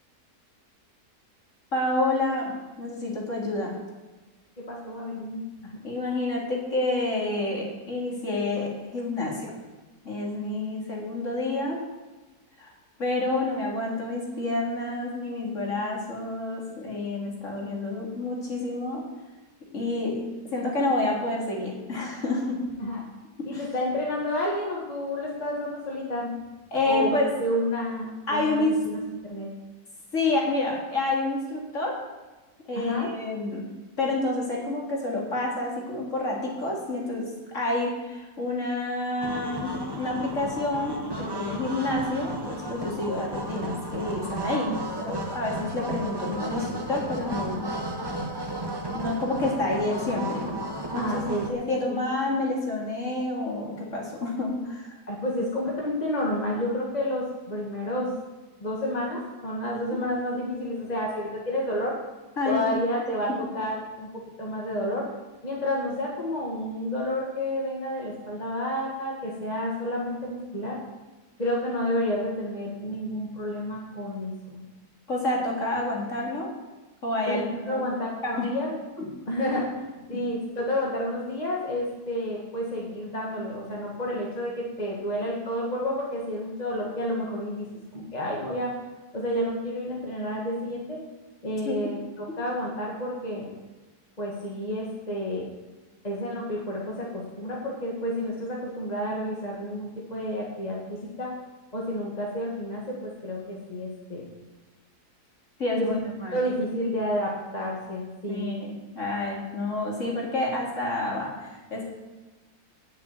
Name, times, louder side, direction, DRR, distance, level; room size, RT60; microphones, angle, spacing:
voice 1, 1.7-3.7 5.8-9.5 10.1-11.8 12.6-12.7 13.0-19.0 19.7-20.2 20.5-22.6 23.5-23.7 26.7-27.3 28.3-28.8 30.1-32.0 32.7-33.6 34.0-44.7 45.0-47.7 48.9-50.5 50.9-54.9 62.4-62.7 63.3-63.4 75.1-76.5 77.0-77.8 78.2-78.5 91.7-91.8 105.6-106.4 108.3-111.9, left 2 dB, 50° left, -3 dB, 3.6 m, -29 dB
voice 2, 4.7-5.4 22.8-23.0 23.4-26.3 26.8-29.5 32.8-33.1 44.4-44.8 45.1-45.2 50.9-51.6 51.9-52.1 55.1-58.1 58.6-61.9 62.4-64.1 64.4-65.1 65.4-70.8 71.4-74.6 77.3-78.8 79.3-79.7 80.1-87.7 87.9-88.7 89.1-91.0 91.4-93.5 94.2-95.4 96.0-101.3 101.7-104.2 105.8-106.0 106.3-108.5, left 1 dB, 25° left, -3 dB, 2.2 m, -30 dB
sound 1, 39.2-51.5, right 1 dB, 15° right, 1.3 m, -33 dB
12.0 x 7.0 x 9.2 m, 1.2 s
omnidirectional pair, 1.7 m